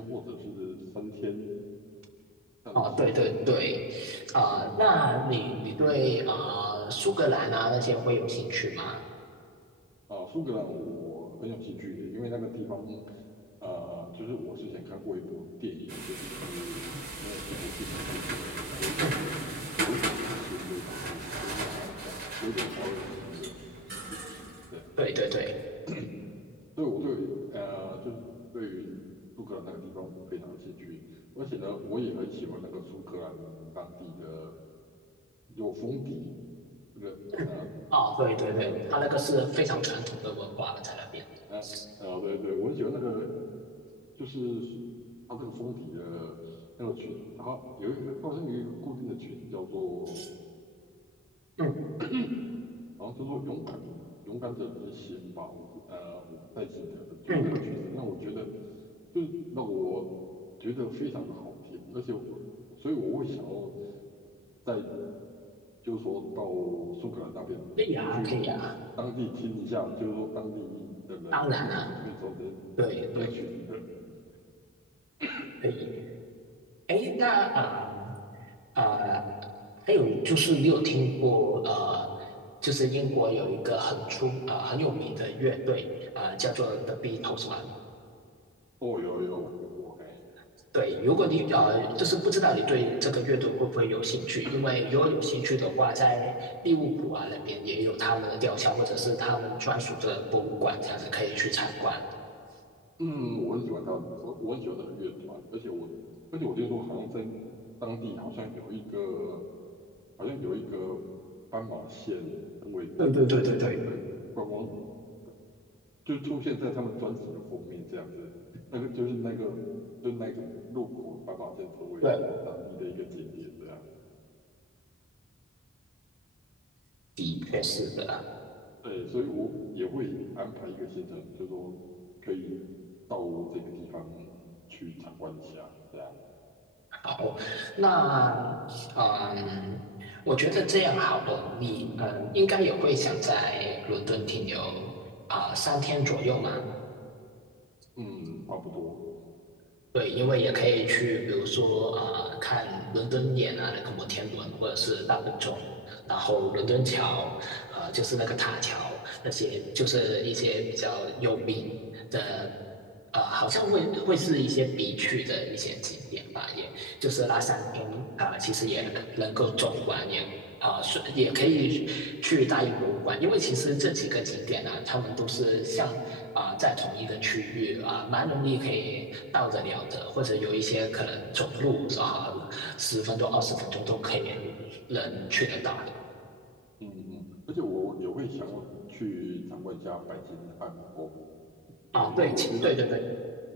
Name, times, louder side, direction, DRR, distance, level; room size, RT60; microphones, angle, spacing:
voice 1, 0.0-1.5 2.6-3.1 10.1-13.0 13.6-19.1 19.9-23.5 24.1-24.9 25.9-26.1 26.8-28.2 28.5-29.0 29.4-31.0 31.3-34.5 35.5-36.3 36.9-37.2 37.5-37.7 38.5-38.9 41.5-41.7 42.0-43.3 44.2-44.8 45.3-50.3 52.0-52.3 53.0-58.5 59.1-60.1 60.6-62.4 62.8-63.7 64.7-64.9 65.8-67.7 68.1-68.4 69.0-72.6 73.1-73.8 75.2-75.5 77.6-77.7 88.8-90.3 94.4-94.6 103.0-105.9 106.3-107.4 107.8-109.4 110.2-111.0 111.5-112.9 113.6-114.0 114.4-114.7 116.1-118.3 118.7-119.6 120.0-122.1 122.4-123.8 128.8-131.8 132.2-132.5 133.1-134.3 134.7-136.2 148.0-149.0 156.8-157.1 186.8-191.2 191.9-192.8, left 1 dB, 20° right, -1 dB, 3.1 m, -36 dB
voice 2, 2.7-9.0 19.0-19.1 25.0-25.5 37.3-37.5 37.9-41.2 41.6-41.8 51.6-51.8 57.3-57.5 67.8-68.7 71.3-71.9 72.8-73.3 75.6-75.8 76.9-78.1 78.7-79.2 79.9-82.1 82.6-87.7 90.7-102.0 113.0-113.7 122.0-122.2 127.2-128.2 137.0-144.9 145.3-146.6 149.9-162.5 163.1-170.3 170.6-185.9 191.9-193.0, right 1 dB, 85° right, 0 dB, 3.1 m, -28 dB
sound 1, 15.9-25.4, right 1 dB, 50° right, 4.4 m, -36 dB
30.0 x 27.5 x 6.6 m, 2.3 s
head